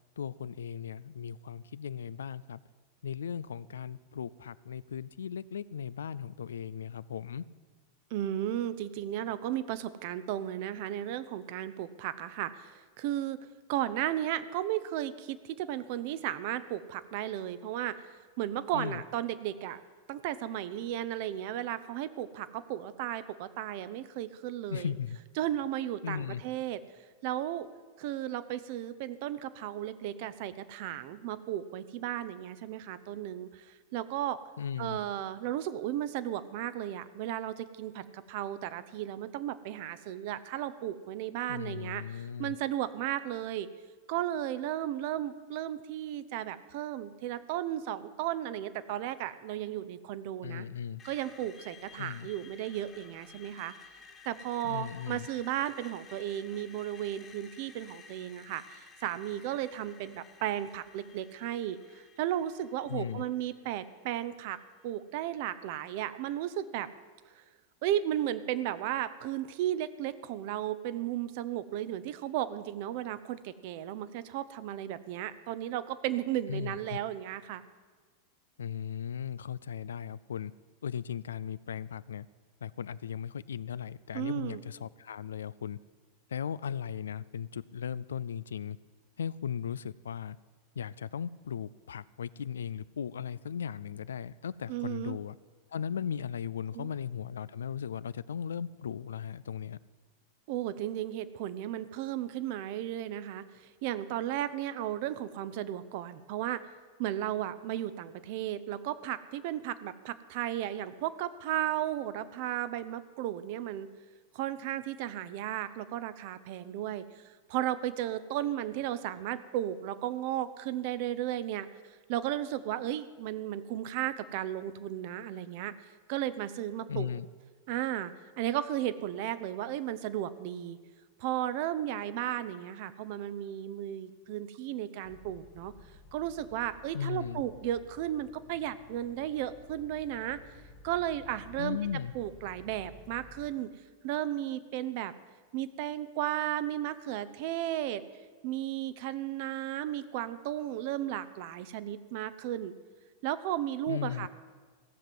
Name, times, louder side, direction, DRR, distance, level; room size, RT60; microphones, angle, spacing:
voice 1, 0.2-2.6 3.0-7.4 18.7-19.0 24.7-25.2 26.0-26.4 34.6-35.0 41.5-42.6 50.4-51.0 52.0-52.3 54.6-55.3 62.9-63.2 76.5-77.0 78.6-80.5 80.8-82.3 82.6-85.8 86.3-88.8 89.2-90.4 90.8-95.4 95.7-99.8 126.9-127.3 136.9-137.4 141.6-142.1 153.9-154.3, left 8 dB, 65° left, 18 dB, 0.3 m, -37 dB
voice 2, 8.1-13.4 13.7-19.8 20.1-24.9 25.4-26.8 27.2-27.7 28.0-34.4 34.8-43.7 44.1-50.7 51.0-53.7 54.2-64.6 64.8-66.9 67.8-77.6 84.1-84.6 94.7-95.2 96.7-96.9 100.5-106.6 107.0-113.9 114.3-117.0 117.5-121.7 122.1-125.7 126.1-127.1 127.7-128.1 128.4-130.8 131.2-135.7 136.1-140.4 140.8-141.8 142.1-143.7 144.0-145.1 145.5-148.0 148.4-152.7 153.2-154.3, right 12 dB, 50° right, 14 dB, 0.7 m, -34 dB
Screech, 51.0-64.9, left 5 dB, 25° left, 1.5 m, -55 dB
sound 1, 135.0-143.5, left 3 dB, 45° left, 1.0 m, -54 dB
15.5 x 7.5 x 9.5 m, 1.5 s
figure-of-eight pair, 90°, 0 cm